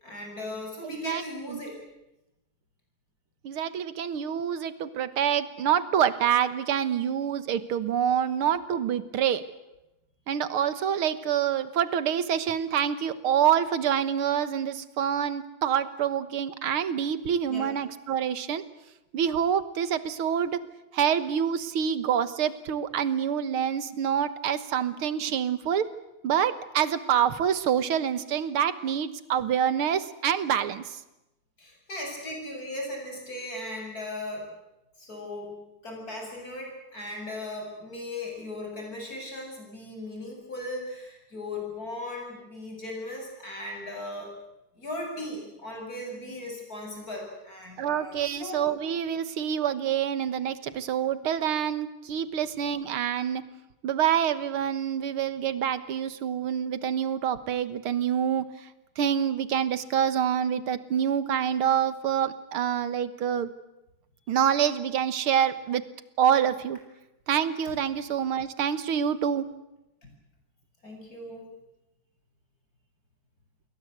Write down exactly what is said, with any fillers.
and uh, so we can use Exactly. it. Exactly, we can use it to protect, not to attack. We can use it to bond, not to betray. And also, like uh, for today's session, thank you all for joining us in this fun, thought provoking, and deeply human Yeah. exploration. We hope this episode helped you see gossip through a new lens, not as something shameful, but as a powerful social instinct that needs awareness and balance. Yeah, stay curious and stay and uh, so compassionate and uh, may your conversations be meaningful, your bond be generous, and uh, your tea always be responsible. And uh, Okay, so so we will see you again in the next episode. Till then, keep listening and bye bye, everyone. We will get back to you soon with a new topic, with a new thing we can discuss on, with a new kind of uh, uh, like uh, knowledge we can share with all of you. Thank you. Thank you so much. Thanks to you too. thank you.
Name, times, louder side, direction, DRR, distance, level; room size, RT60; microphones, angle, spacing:
voice 1, 0.0-1.8 17.5-17.7 31.6-34.5 35.0-35.6 35.8-44.3 44.8-48.7 70.8-71.5, left 1 dB, 45° left, 1 dB, 8.5 m, -37 dB
voice 2, 0.8-1.2 1.5-1.6 3.4-9.4 10.3-18.6 19.1-20.6 20.9-25.9 26.2-31.0 47.8-53.5 53.8-58.7 59.0-63.5 64.3-65.8 66.2-66.8 67.3-69.5, right 9 dB, 90° right, 13 dB, 2.1 m, -26 dB
28.5 x 22.0 x 8.1 m, 0.93 s
omnidirectional pair, 2.3 m